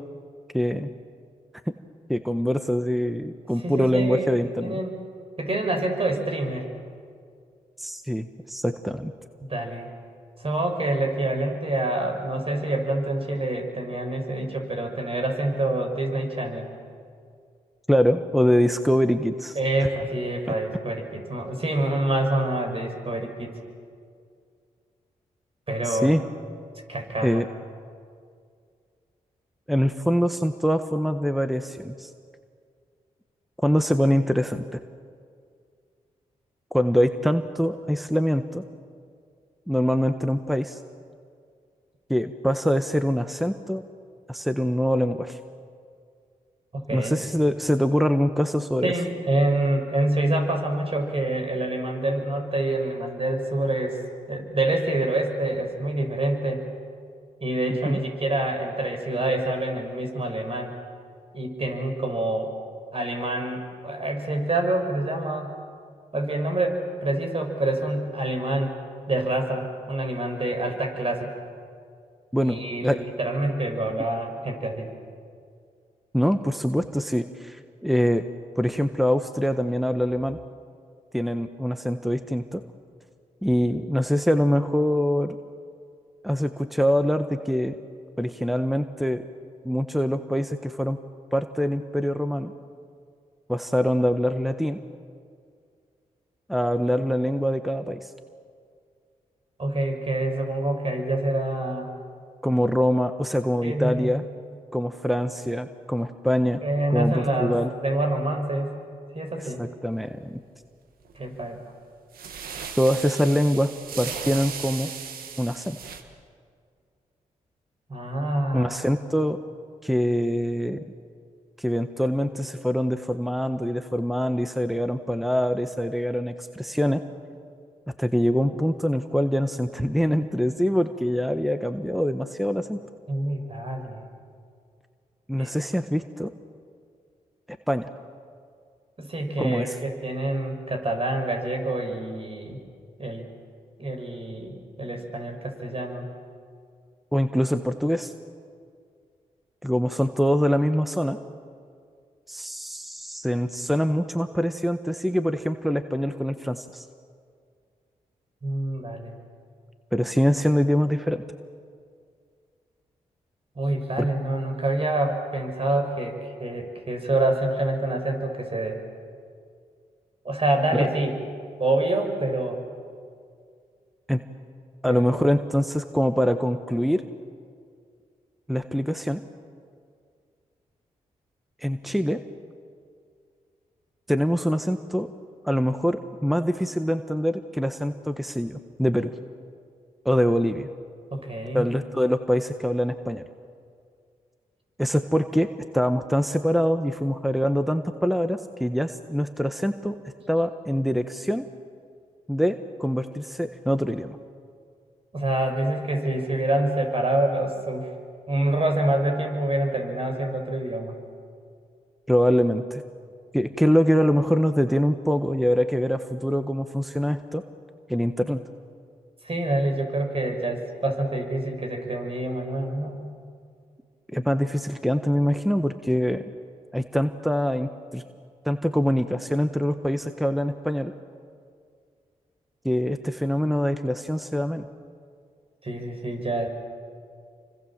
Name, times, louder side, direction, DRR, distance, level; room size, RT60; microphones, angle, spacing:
voice 1, 0.5-0.9 2.1-4.8 7.8-9.1 17.9-19.6 25.8-26.2 27.2-27.5 29.7-32.1 33.6-34.8 36.7-38.6 39.7-40.8 42.1-43.8 44.3-45.4 46.9-48.9 57.8-58.0 72.3-73.0 76.1-78.2 78.5-80.4 81.1-82.6 83.4-85.4 86.2-87.7 88.2-89.2 89.6-91.0 91.3-92.5 93.5-94.8 96.5-98.1 102.4-104.2 104.7-106.6 106.9-107.7 109.6-110.4 112.8-113.7 114.0-114.9 115.4-115.8 118.5-119.4 119.8-120.8 121.6-127.0 128.0-132.8 135.3-136.3 137.7-137.9 139.4-139.8 147.1-148.1 149.6-151.2 152.3-156.9 159.9-161.2 164.0-164.1 174.1-174.2 174.8-177.0 178.5-179.2 181.6-182.2 184.1-185.1 185.4-189.1 190.0-190.7 191.5-193.2 194.8-195.5 195.7-200.0 200.3-201.4 202.3-204.2 212.1-212.8 213.3-217.4 217.9-218.4 224.1-226.2 226.7-228.0 228.4-230.9 232.6-234.7, equal, ahead, 8 dB, 1.4 m, -24 dB
voice 2, 3.6-4.3 4.6-5.0 5.4-6.7 9.5-9.9 10.4-16.6 19.5-23.6 25.7-26.1 26.9-27.4 46.7-47.2 48.8-54.0 54.3-56.6 57.4-60.7 61.3-62.5 62.9-65.5 66.1-68.8 69.1-71.3 72.4-74.9 99.6-101.9 103.6-104.1 106.6-107.6 107.8-108.8 109.1-109.6 111.1-111.6 117.9-118.8 133.1-134.0 135.4-135.5 139.0-142.6 143.0-143.3 143.8-146.1 158.4-159.1 163.5-168.8 170.2-171.2 171.6-172.6 174.9-175.2 191.1-191.7 205.1-207.9 208.3-211.0 219.2-223.1 235.6-236.5, right 1 dB, 40° right, 4 dB, 6.5 m, -26 dB
sound 1, 111.1-111.3 112.1-116.0, right 7 dB, 80° right, 1.9 m, -37 dB
29.5 x 25.0 x 7.6 m, 2.2 s
supercardioid pair, 45°, 15 cm